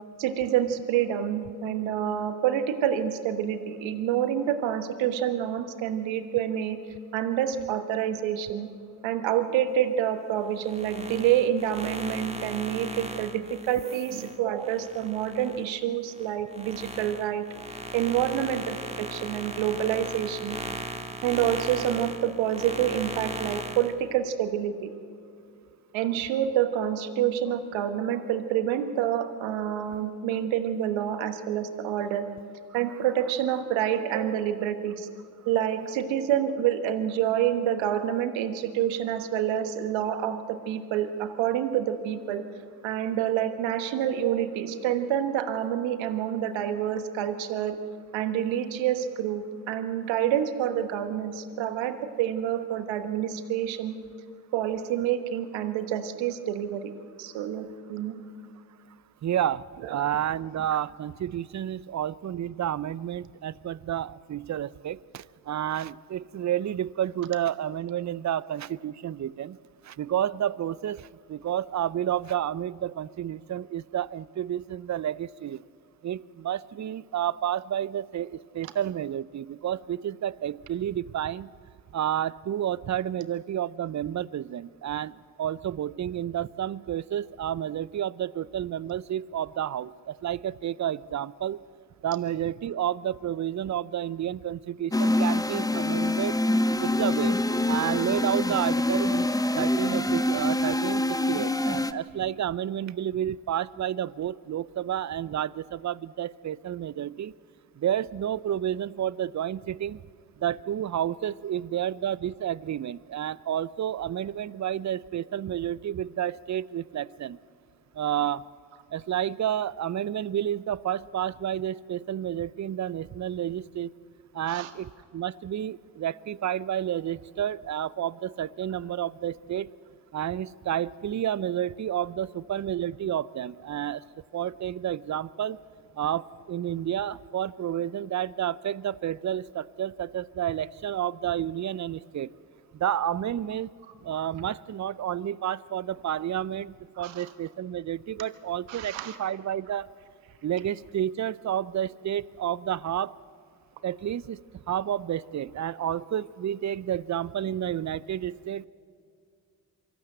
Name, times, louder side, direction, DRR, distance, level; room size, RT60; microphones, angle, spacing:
voice 1, 0.2-6.8 7.1-8.7 9.0-17.4 17.9-20.6 21.2-24.9 25.9-32.3 32.7-35.1 35.5-42.4 42.8-47.8 48.1-53.9 54.5-56.9 57.2-58.2 59.8-60.0 78.6-78.7 124.5-124.7 147.0-147.3 148.7-149.2, right 10 dB, 80° right, 9 dB, 1.4 m, -27 dB
sound 1, 10.6-15.7 16.1-23.9, right 2 dB, 15° right, 1.8 m, -37 dB
voice 2, 59.2-69.6 69.8-75.6 76.0-81.5 81.9-85.1 85.4-91.6 92.0-96.4 96.8-97.4 97.7-99.3 99.5-107.3 107.8-110.0 110.4-117.4 117.9-118.4 118.9-123.9 124.3-129.7 130.1-134.0 134.3-135.6 136.0-142.3 142.7-143.7 144.0-149.9 150.4-153.1 153.8-158.7, right 10 dB, 40° right, 21 dB, 0.6 m, -30 dB
sound 2, 94.9-101.9, left 1 dB, 10° left, 0.8 m, -25 dB
24.0 x 14.0 x 8.0 m, 2.3 s
hypercardioid pair, 45°, 45 cm